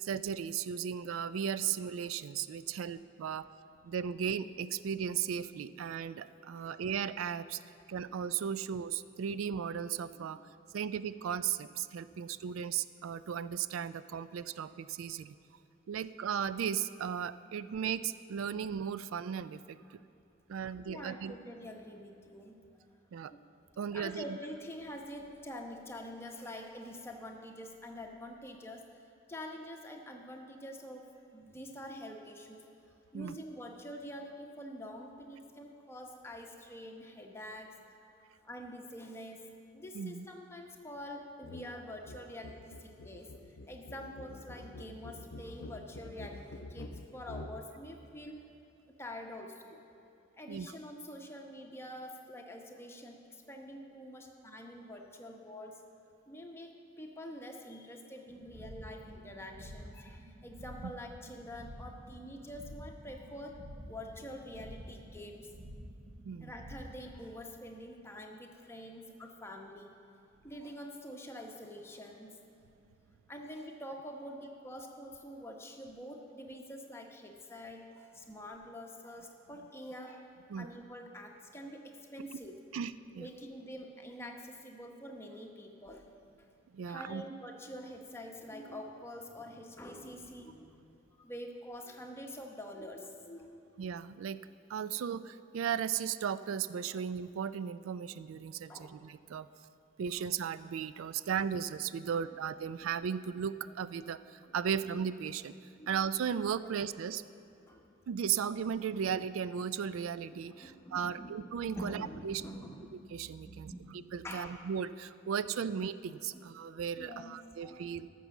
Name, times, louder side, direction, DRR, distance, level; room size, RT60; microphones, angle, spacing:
voice 1, 0.0-3.5 3.8-7.6 7.9-10.4 10.7-15.3 15.9-20.0 20.5-21.4 23.1-23.3 23.8-24.2 33.1-33.3 39.9-40.3 50.5-50.7 60.8-60.9 66.2-66.5 80.5-80.7 82.7-83.3 86.7-87.2 93.8-94.4 94.7-99.5 100.0-105.5 105.9-107.2 108.1-112.4 113.1-113.7 114.1-118.1, right 7 dB, 90° right, 15 dB, 0.3 m, -36 dB
voice 2, 2.7-3.0 6.5-6.7 10.1-10.5 20.9-22.6 23.9-29.0 29.3-32.7 33.1-37.8 38.4-39.4 39.7-48.4 49.0-49.8 50.4-55.8 56.3-63.6 63.9-65.5 66.4-69.9 70.4-72.4 73.3-82.6 83.2-86.0 86.9-90.8 91.2-93.6 98.7-99.1 101.1-101.2 102.0-102.2 103.7-103.8 105.8-105.9 107.7-107.9 110.0-110.1 110.5-111.3 111.8-112.9 113.5-114.0 114.2-114.6 117.0-117.3 117.6-117.8, equal, 10° left, 1 dB, 0.9 m, -46 dB
sound 1, 41.4-41.7 42.0-47.6, left 2 dB, 60° left, 0.5 m, -47 dB
sound 2, 58.3-67.3, equal, 45° right, 0.9 m, -50 dB
13.5 x 6.2 x 7.0 m, 2.6 s
head